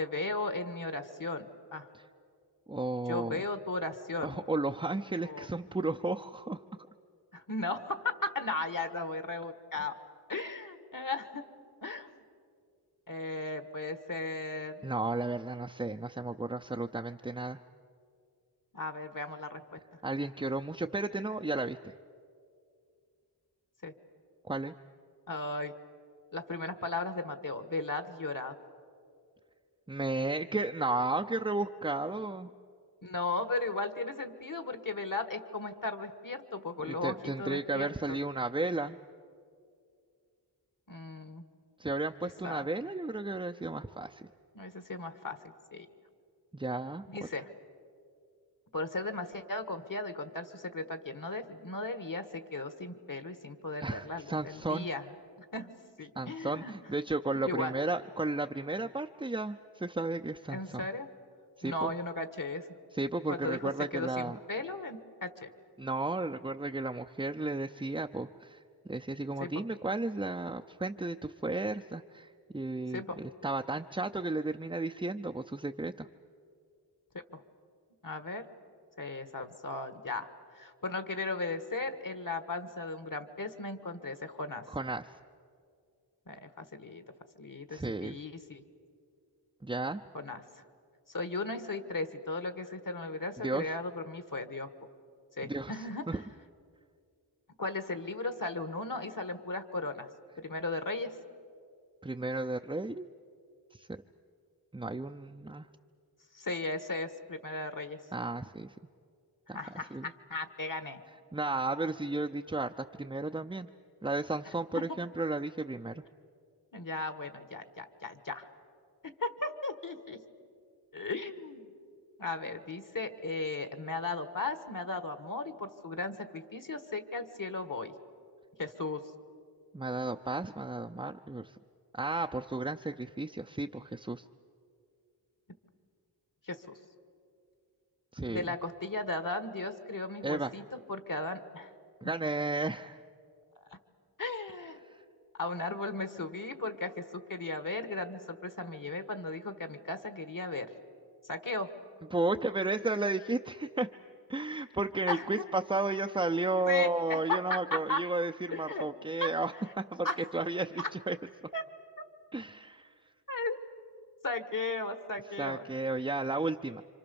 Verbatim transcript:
Te veo en mi oración. Ah, yo O, veo tu oración. o, o los ángeles que son puros ojos. No, no, ya está muy rebuscado. Eh, puede ser. No, la verdad no sé, no se me ocurre absolutamente nada. A ver, veamos la respuesta. Alguien que oró mucho. Espérate, no, ya la viste. Sí. ¿Cuál es? Ay, las primeras palabras de Mateo. Velad y llorad. Me... que... No, qué rebuscado. No, pero igual tiene sentido porque velad es como estar despierto, pues con Y los te- ojitos tendría que haber despiertos. salido una vela. Mm, Si habrían puesto una quizá. vela, yo creo que habría sido más fácil. Hubiese sido más fácil, sí. Ya, Dice, otra. por ser demasiado confiado y contar su secreto a quien no, de- no debía, se quedó sin pelo y sin poder ver la luz del Sansón, día. Sí. Sansón. De hecho, con la Igual. primera, con la primera parte ya se sabe que es ¿En Sansón. serio? Sí, No, po. yo no caché eso. Sí, po, porque Cuando dijo recuerda se que quedó sin la... pelo, en- caché. No, recuerda que la mujer le decía, po, le decía así como, Sí, pues. dime cuál es la fuente de tu fuerza. Y Sí, pues. él estaba tan chato que le termina diciendo, por su secreto. Sí, po. A ver. Sí, Sansón, ya. Por no querer obedecer, en la panza de un gran pez me encontré ese Jonás. Jonás. Eh, facilito, facilito, es Sí, easy. ya. Jonás. Soy uno y soy tres, y todo lo que existe en el universo Dios, creado por mí fue Dios, po. Sí. Dios. ¿Cuál es el libro? Sale un uno y salen puras coronas. Primero de Reyes. Primero de rey. se- No hay una. Sí, ese es Primero de Reyes. Ah, sí, sí. Está fácil. Te gané. Nah, pero si yo he dicho hartas primero también. La de Sansón, por ejemplo, la dije primero. Ya, bueno, ya, ya, ya, ya. A ver, dice, eh, me ha dado paz, me ha dado amor y por su gran sacrificio sé que al cielo voy. Jesús. Me ha dado paz, me ha dado mal. y por su- Ah, por su gran sacrificio. Sí, por Jesús. Jesús. De Sí. la costilla de Adán, Dios creó mis Eva, huesitos porque Adán gané. a un árbol me subí porque a Jesús quería ver. Grande sorpresa me llevé cuando dijo que a mi casa quería ver. Saqueo. Pucha, pero esa la dijiste. Porque en el quiz pasado ya Sí. salió. Yo no me acuerdo. Yo iba a decir mardoqueo. Porque tú habías dicho eso. Saqueo, saqueo. Saqueo, ya, la última.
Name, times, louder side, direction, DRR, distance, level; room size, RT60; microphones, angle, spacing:
voice 1, 0.0-1.9 3.1-4.4 5.2-5.5 7.3-9.9 10.3-11.4 11.8-12.2 13.1-14.9 18.7-19.8 23.8-23.9 25.3-25.7 26.3-28.6 33.0-38.2 40.9-41.5 42.4-42.7 44.6-45.9 47.1-47.5 48.7-55.0 55.5-55.7 56.0-56.7 57.4-57.7 60.5-61.1 61.6-62.7 63.3-65.5 69.4-69.5 72.9-73.2 77.1-77.4 78.0-78.5 79.0-80.3 80.6-84.7 86.3-87.0 87.4-88.6 90.1-90.4 91.1-94.7 95.4-96.2 97.6-100.1 100.4-101.1 106.3-108.0 109.5-111.0 116.7-118.5 119.2-120.2 120.9-121.7 122.2-127.9 128.6-129.0 136.5-136.6 138.3-140.6 140.9-141.7 144.2-144.8 145.4-150.7 151.3-151.7 155.1-155.4 156.7-158.0 158.5-158.9 159.2-159.3 160.0-160.2 160.8-160.9 161.5-161.6 162.0-162.1 163.3-163.6 164.2-165.7, left 2 dB, 50° left, 10 dB, 1.6 m, -36 dB
voice 2, 2.7-3.4 4.2-6.6 9.7-9.9 14.8-17.6 20.0-21.9 24.4-24.7 29.9-32.5 36.8-39.0 41.8-44.2 46.5-47.0 53.8-54.9 56.2-60.8 61.6-61.9 62.9-64.4 65.8-68.6 68.9-72.3 72.5-76.1 84.7-85.1 87.7-88.2 89.6-90.0 93.4-93.7 95.4-95.7 96.1-96.2 102.0-103.1 103.8-103.9 104.7-105.7 108.1-108.7 109.5-109.6 109.9-110.1 111.3-113.7 114.0-116.0 129.7-131.6 131.9-134.2 138.1-138.6 140.2-140.5 142.0-143.0 152.1-153.9 154.3-160.1 160.3-161.2 162.3-162.9 165.4-166.8, right 2 dB, 10° right, 4 dB, 0.6 m, -33 dB
28.0 x 25.5 x 7.0 m, 2.3 s
wide cardioid pair, 45°, 41 cm